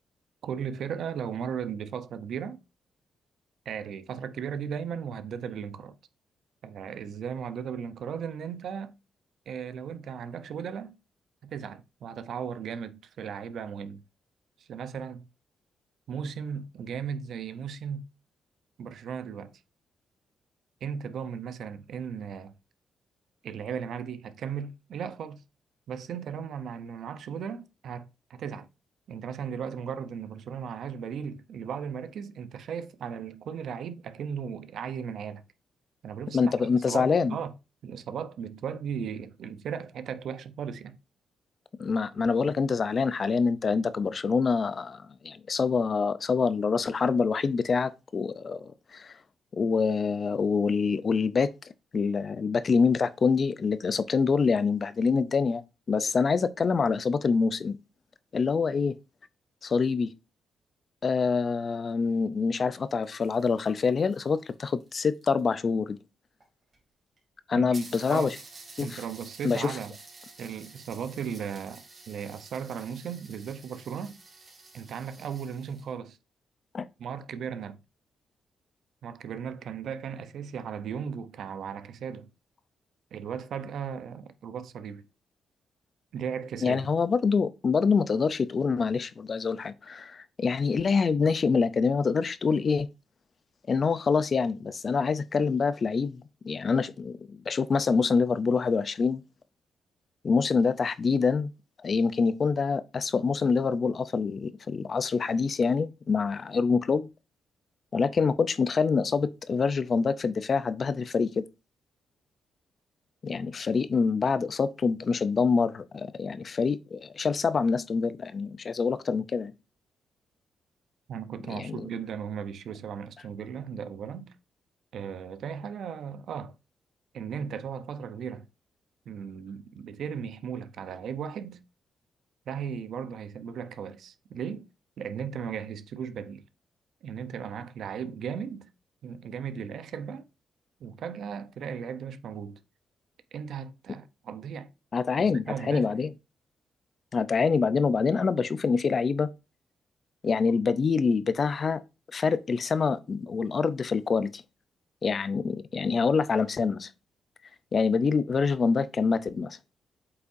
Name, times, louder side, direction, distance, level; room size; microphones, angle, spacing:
voice 1, 0.4-2.6 3.7-6.0 6.6-8.9 9.5-11.0 11.4-14.0 14.6-15.3 16.1-18.1 18.8-19.5 20.8-22.5 23.4-25.4 25.9-28.7 29.1-35.4 36.0-37.5 37.8-41.0 67.5-68.4 68.8-70.0 70.4-74.2 74.7-76.2 77.0-77.8 79.0-82.3 83.1-85.1 86.1-86.9 121.1-124.3 124.9-126.5 127.1-128.5 129.1-131.6 132.5-134.7 135.0-136.4 137.0-138.7 139.0-140.3 140.8-142.6 143.3-144.7 145.2-145.9, right 7 dB, 70° right, 0.6 m, -36 dB
voice 2, 36.3-37.4 41.8-48.6 48.9-49.2 49.5-51.5 51.9-55.6 55.9-57.8 58.3-59.0 59.6-60.1 61.0-66.0 67.5-68.4 68.8-69.0 69.4-69.8 76.7-76.9 86.6-92.9 93.7-99.2 100.2-101.5 101.8-107.1 107.9-111.5 113.2-119.5 121.5-121.9 144.9-146.1 147.1-149.3 150.2-151.8 152.1-154.4 155.0-156.9 157.7-159.6, left 5 dB, 40° left, 0.5 m, -26 dB
sound 1, 62.9-65.5 66.4-66.5 66.7-66.8 67.2-67.3 67.7-75.9, right 3 dB, 35° right, 2.5 m, -50 dB
8.1 x 5.5 x 2.6 m
cardioid pair, 140°, 0 cm